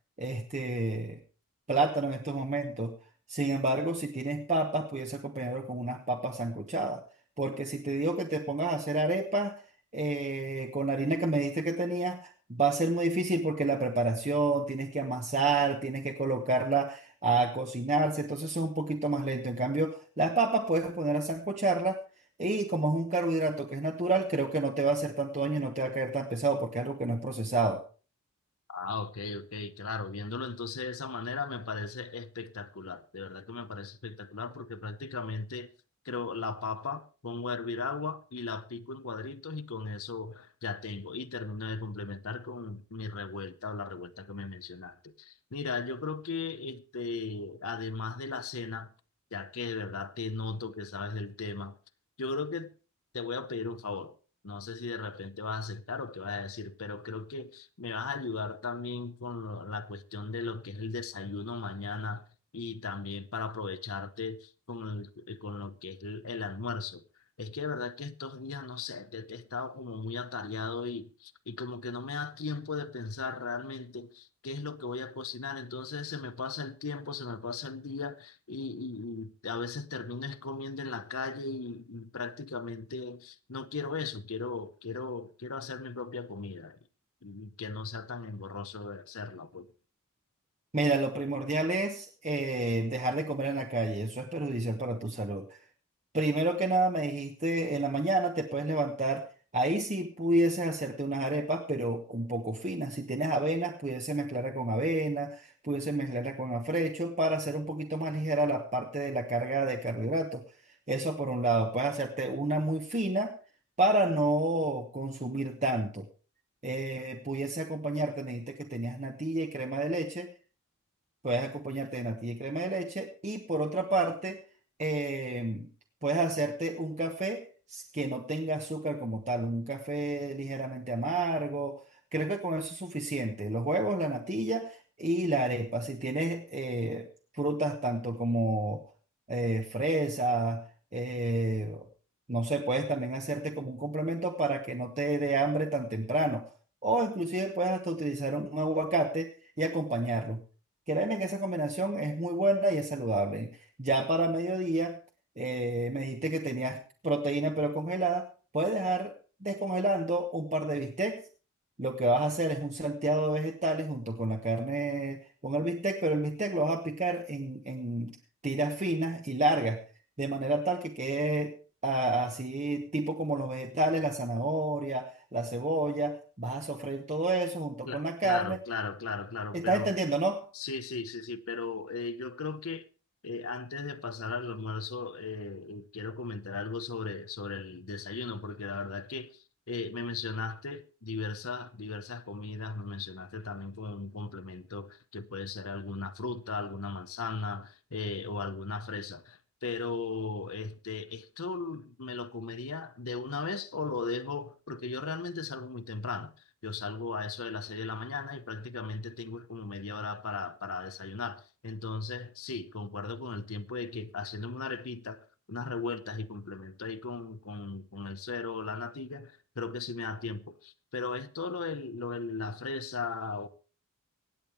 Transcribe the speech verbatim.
este, plátano en estos momentos. Sin embargo, si tienes papas, puedes acompañarlo con unas papas sancochadas. Porque si te digo que te pongas a hacer arepas eh, con la harina que me diste que tenía, va a ser muy difícil porque la preparación, tienes que amasar, tienes que colocarla a cocinarse, entonces es un poquito más lento. En cambio, las papas puedes poner a sancocharlas y como es un carbohidrato que es natural, creo que no te va a hacer tanto daño y no te va a caer tan pesado porque es algo que no es procesado. Ah, ok, ok, claro, viéndolo entonces de esa manera me parece espectacular, de verdad que me parece espectacular porque prácticamente creo la papa, pongo a hervir agua y la pico en cuadritos y con eso ya tengo y termino de complementar con mi revuelta o la revuelta que me mencionaste. Mira, yo creo que este, además de la cena, ya que de verdad te noto que sabes del tema, yo creo que te voy a pedir un favor. No sé si de repente vas a aceptar o qué vas a decir, pero creo que me vas a ayudar también con lo- la cuestión de lo que es el desayuno mañana y también para aprovecharte con, el- con lo que es el, el almuerzo. Es que de verdad que estos días, no sé, te, te he estado como muy atareado y, y como que no me da tiempo de pensar realmente qué es lo que voy a cocinar. Entonces se me pasa el tiempo, se me pasa el día y, y- y a veces termino es comiendo en la calle y, y prácticamente no quiero eso, quiero, quiero, quiero hacer mi propia comida y, y que no sea tan engorroso de hacerla, pues. Mira, lo primordial es eh, dejar de comer en la calle, eso es perjudicial para tu salud. Primero que nada me dijiste en la mañana te puedes levantar, ahí sí pudieses hacerte unas arepas, pero un poco finas. Si tienes avenas, pudiese mezclarla con avena, pudiese mezclarla con afrecho para hacer un poquito más ligera la parte de la carga de carbohidratos. Eso por un lado, puedes hacerte una muy fina para no consumir tanto. Eh, pudiese acompañarte, me dijiste que tenías natilla y crema de leche. Puedes acompañarte de natilla y crema de leche. Y por otra parte, eh, puedes hacerte un café que no tenga azúcar como tal, un café ligeramente amargo. Creo que con eso es suficiente. Los huevos, la natilla y la arepa. Si tienes eh, frutas tanto como eh, fresa, eh, no sé, puedes también hacerte como un complemento para que no te dé hambre tan temprano. O inclusive puedes hasta utilizar un un aguacate y acompañarlo. Créeme que esa combinación es muy buena y es saludable. Ya para mediodía, eh, me dijiste que tenías proteína pero congelada. Puedes dejar descongelando un par de bistecs. Lo que vas a hacer es un salteado de vegetales junto con la carne, con el bistec, pero el bistec lo vas a picar en, en tiras finas y largas, de manera tal que quede ah, así tipo como los vegetales, la zanahoria, la cebolla. Vas a sofreír todo eso junto con Cla- la Claro, carne. claro, claro, claro, ¿Estás pero entendiendo, no? sí, sí, sí, sí, pero eh, yo creo que eh, antes de pasar al almuerzo eh, eh, quiero comentar algo sobre, sobre el desayuno, porque la verdad que eh, me mencionaste diversas, diversas comidas, me mencionaste también como un complemento que puede ser alguna fruta, alguna manzana eh, o alguna fresa. Pero este, ¿esto me lo comería de una vez o lo dejo? Porque yo realmente salgo muy temprano. Yo salgo a eso de las seis de la mañana y prácticamente tengo como media hora para, para desayunar. Entonces, sí, concuerdo con el tiempo de que haciéndome una arepita, unas revueltas y complemento ahí con, con, con el cero o la natilla, creo que sí me da tiempo. Pero es todo lo de, lo de la fresa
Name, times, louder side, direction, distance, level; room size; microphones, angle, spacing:
voice 1, 0.2-1.2 1.7-2.9 3.3-7.0 7.4-9.6 9.9-22.0 22.4-27.8 90.7-95.6 96.1-99.3 99.5-110.4 110.9-113.3 113.8-116.1 116.6-120.3 121.2-124.4 124.8-125.7 126.0-131.8 132.1-137.1 137.3-138.8 139.3-140.7 140.9-141.8 142.3-146.5 146.8-149.3 149.6-150.4 150.9-153.5 153.8-155.0 155.4-158.3 158.5-159.1 159.4-161.2 161.8-168.1 168.4-169.8 170.2-171.6 171.8-178.6 179.5-180.4, right 2 dB, 30° right, 1.0 m, -30 dB
voice 2, 28.7-35.7 36.0-48.9 49.3-51.8 52.2-52.7 53.1-54.2 54.4-62.2 62.5-67.0 67.4-86.8 87.2-89.7 177.9-179.9 180.5-182.8 183.2-206.3 206.6-223.5, left 4 dB, 75° left, 0.9 m, -37 dB
24.5 x 8.9 x 3.4 m
head